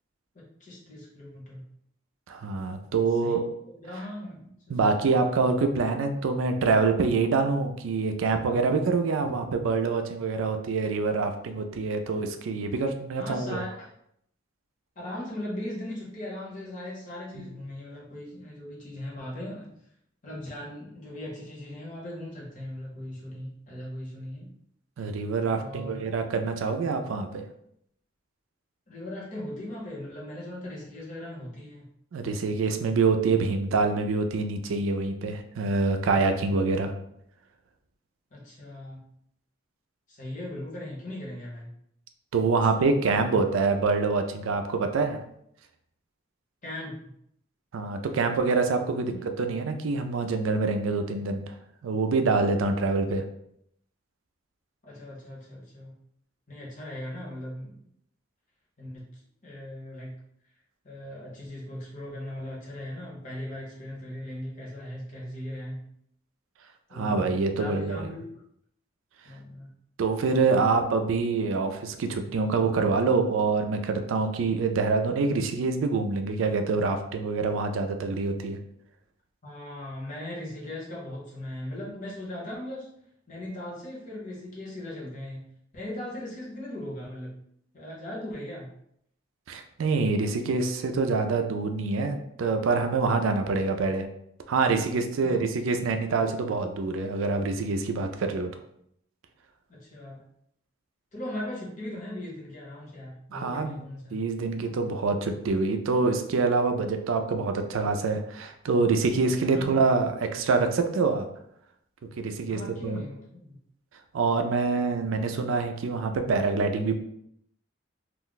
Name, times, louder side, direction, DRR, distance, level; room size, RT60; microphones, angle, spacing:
voice 1, 0.3-1.6 3.2-3.4 3.7-4.8 13.2-13.9 15.0-19.8 20.2-24.5 25.5-26.1 28.9-31.9 38.3-39.0 40.1-41.7 46.6-47.1 49.1-49.3 54.8-55.9 56.5-57.7 58.8-60.2 60.8-65.8 66.9-68.4 69.2-69.7 79.4-82.9 83.3-85.5 85.7-87.4 87.7-88.7 95.2-95.5 99.7-100.2 101.1-104.2 109.5-109.9 112.5-113.6, left 1 dB, 40° left, -4 dB, 0.9 m, -39 dB
voice 2, 2.3-3.4 4.7-13.6 17.4-17.5 25.0-27.4 32.1-36.9 42.3-45.2 47.7-49.1 49.4-51.5 51.8-53.2 66.9-68.1 70.0-78.6 89.5-94.1 94.5-98.5 103.3-103.8 104.1-111.3 112.2-113.0 114.1-117.0, right 4 dB, 80° right, 6 dB, 0.4 m, -26 dB
2.4 x 2.1 x 3.8 m, 0.72 s
head